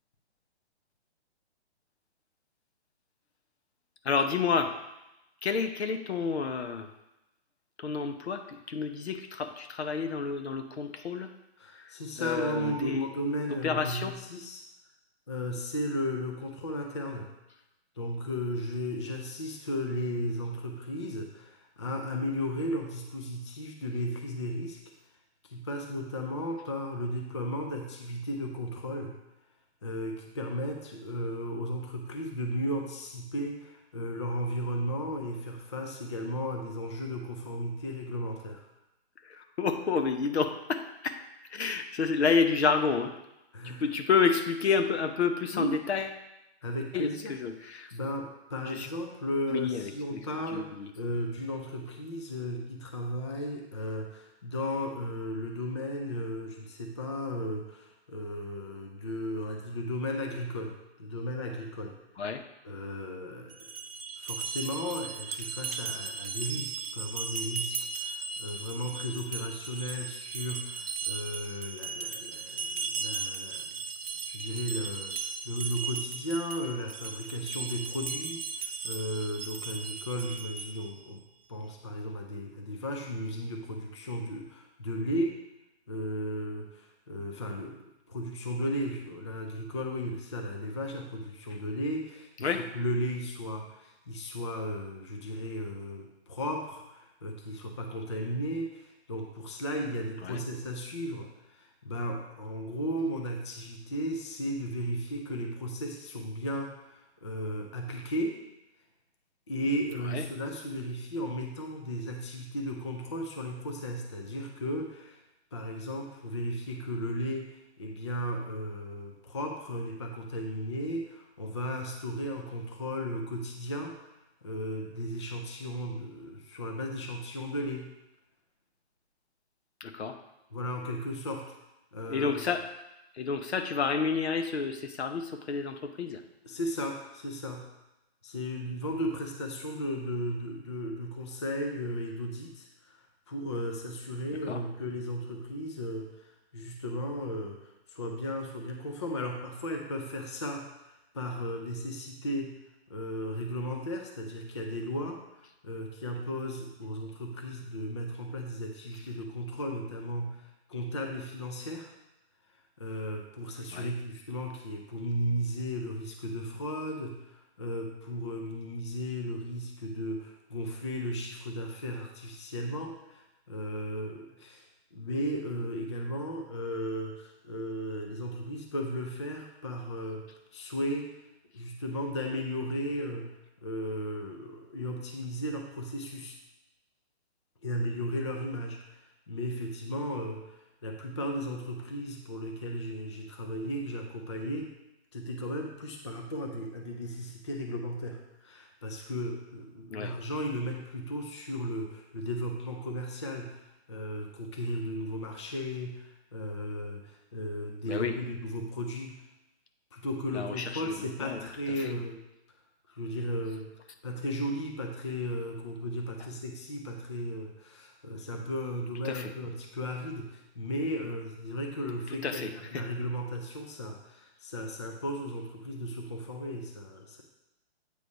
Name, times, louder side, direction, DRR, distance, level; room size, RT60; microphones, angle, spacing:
voice 1, 4.0-4.8 5.4-6.9 7.8-11.3 11.7-13.1 13.6-14.1 39.2-41.2 41.5-43.1 43.6-46.1 46.9-47.9 48.6-48.9 49.5-50.2 50.5-50.9 62.2-62.4 92.4-92.7 100.2-100.4 110.1-110.3 129.8-130.2 132.1-132.7 133.1-136.2 144.5-144.6 163.7-163.9 199.9-200.1 207.8-208.2 210.3-211.5 211.8-211.9 219.0-219.3 222.2-222.9, left 5 dB, 75° left, 8 dB, 0.8 m, -30 dB
voice 2, 11.6-14.6 15.3-17.3 18.0-24.8 25.5-29.2 29.8-38.7 43.5-43.8 45.5-45.8 46.6-47.4 47.9-62.0 62.6-63.7 64.2-73.7 74.3-81.2 81.5-85.4 85.9-108.4 109.5-115.2 115.5-124.0 124.4-127.9 130.5-131.5 131.9-132.4 136.4-137.7 138.2-150.7 151.1-152.6 152.9-155.2 155.6-161.9 162.8-180.2 180.5-181.1 181.5-183.3 183.6-186.3 187.6-189.0 189.3-194.7 195.1-209.2 209.9-212.2 212.9-213.7 214.0-227.2, equal, 25° left, 2 dB, 0.4 m, -35 dB
sound 1, 63.5-80.9, right 5 dB, 60° right, 0.7 m, -37 dB
8.4 x 3.2 x 5.1 m, 0.91 s
hypercardioid pair, 165°, 33 cm